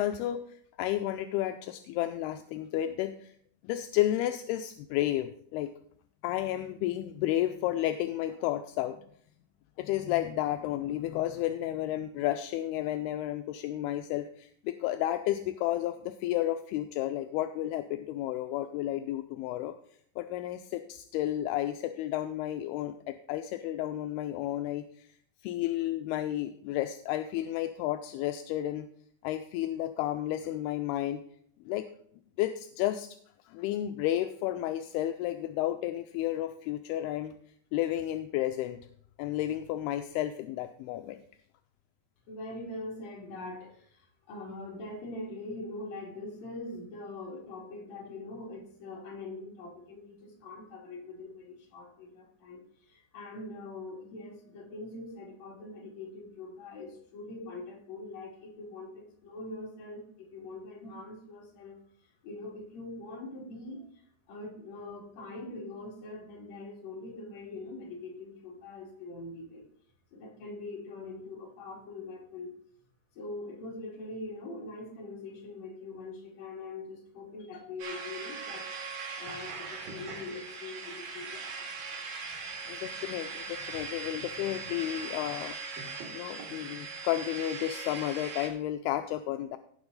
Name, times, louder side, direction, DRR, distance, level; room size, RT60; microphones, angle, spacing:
voice 1, 0.0-3.3 3.6-5.7 6.2-9.0 9.8-19.7 20.2-25.1 25.4-28.9 29.2-31.2 31.7-31.8 32.4-33.1 33.5-37.3 37.7-38.9 39.2-41.2 82.7-85.6 86.1-89.6, left 13 dB, 85° left, 8 dB, 2.5 m, -32 dB
voice 2, 42.3-61.8 62.2-63.9 64.3-69.6 70.1-72.5 73.1-78.8 79.2-81.7, left 2 dB, 50° left, -2 dB, 3.2 m, -43 dB
sound 1, 77.8-88.5, right 4 dB, 65° right, 3.5 m, -40 dB
17.0 x 6.1 x 3.9 m, 0.64 s
omnidirectional pair, 4.6 m